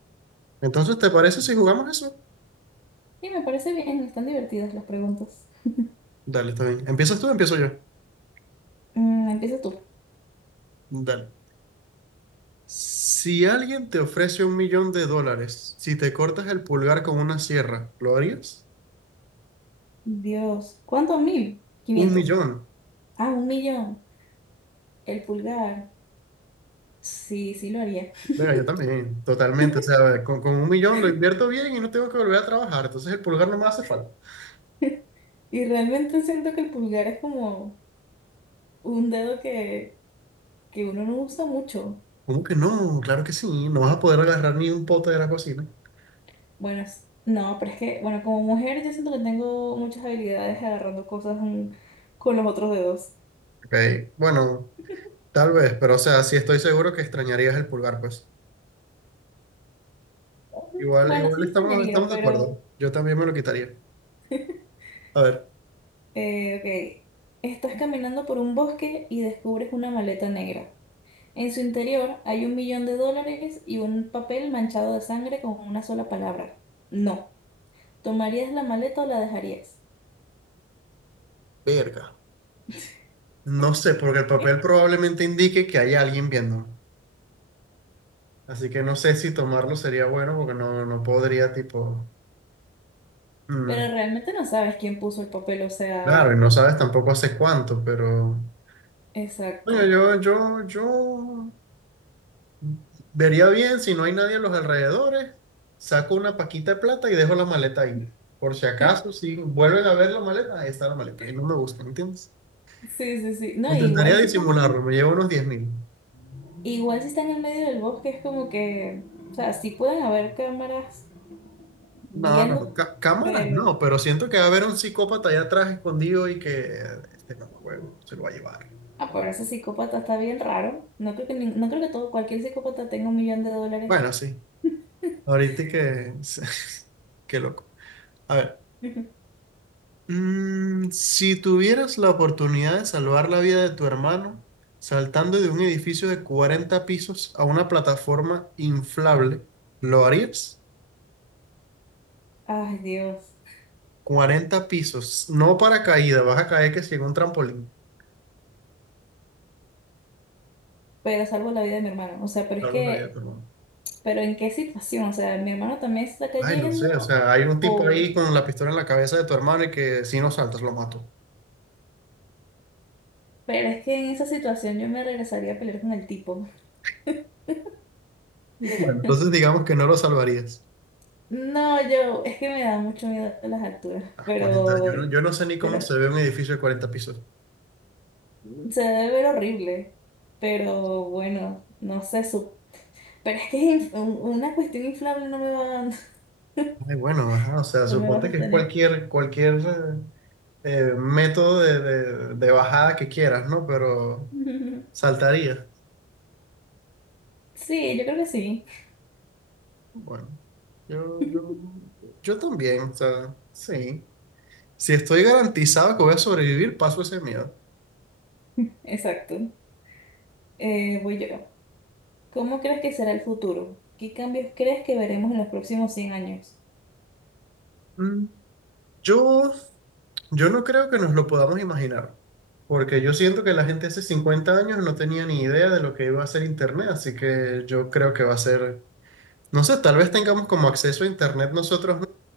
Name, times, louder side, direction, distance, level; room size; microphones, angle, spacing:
voice 1, 0.6-2.1 6.3-7.7 10.9-11.3 12.7-18.5 22.0-22.6 28.4-34.5 42.3-45.7 53.7-54.6 55.3-58.2 60.8-62.5 62.8-63.7 65.1-65.4 81.7-82.1 83.5-86.7 88.5-92.1 93.5-93.8 96.0-98.5 99.7-101.5 102.6-102.8 103.1-105.3 105.8-108.1 108.4-112.2 113.7-115.8 122.1-127.0 127.4-128.6 133.9-134.4 135.3-136.8 137.3-137.6 137.8-137.9 138.3-138.5 140.1-144.4 144.8-149.4 149.8-150.5 154.1-157.7 162.6-163.3 166.4-171.0 176.8-176.9 178.6-180.5 184.2-187.1 196.9-200.1 200.6-204.3 205.0-205.6 209.9-210.4 210.9-211.4 212.0-213.3 213.6-214.0 214.8-217.5 228.0-228.3 229.0-229.6 230.3-232.1 232.7-238.8 239.5-242.1, right 3 dB, 90° right, 0.9 m, -21 dB
voice 2, 3.2-5.3 5.6-5.9 8.9-9.8 20.1-21.6 21.9-22.2 23.2-24.0 25.1-25.9 27.0-28.6 29.6-29.7 30.9-31.1 34.8-35.0 35.5-37.7 38.8-39.9 40.7-42.0 46.6-47.0 47.3-53.0 54.9-55.0 60.5-62.5 64.3-65.0 66.2-66.9 67.4-70.7 71.4-76.5 76.9-77.2 78.0-79.6 82.7-83.0 83.6-83.7 84.4-84.5 93.7-96.3 99.1-99.8 107.9-108.0 108.8-108.9 111.2-111.3 113.0-114.7 116.6-119.0 119.4-120.9 122.1-122.6 123.2-123.7 129.0-133.9 134.6-135.2 135.4-135.6 138.8-139.1 152.5-153.2 153.5-153.6 161.0-163.0 164.0-167.1 167.6-168.0 173.5-176.5 177.1-177.2 177.5-177.6 178.6-179.2 181.3-185.0 185.6-185.8 188.4-189.9 190.4-192.5 192.7-196.1 196.6-196.7 197.3-197.4 197.9-198.6 204.3-204.9 207.7-208.8 211.2-211.6 218.6-219.5 219.9-220.0 220.6-221.4 222.3-226.4, left 1 dB, 30° left, 1.9 m, -26 dB
sound 1, 114.4-115.7 116.1-130.0, left 1 dB, 45° left, 6.7 m, -48 dB
14.0 x 11.5 x 2.9 m
head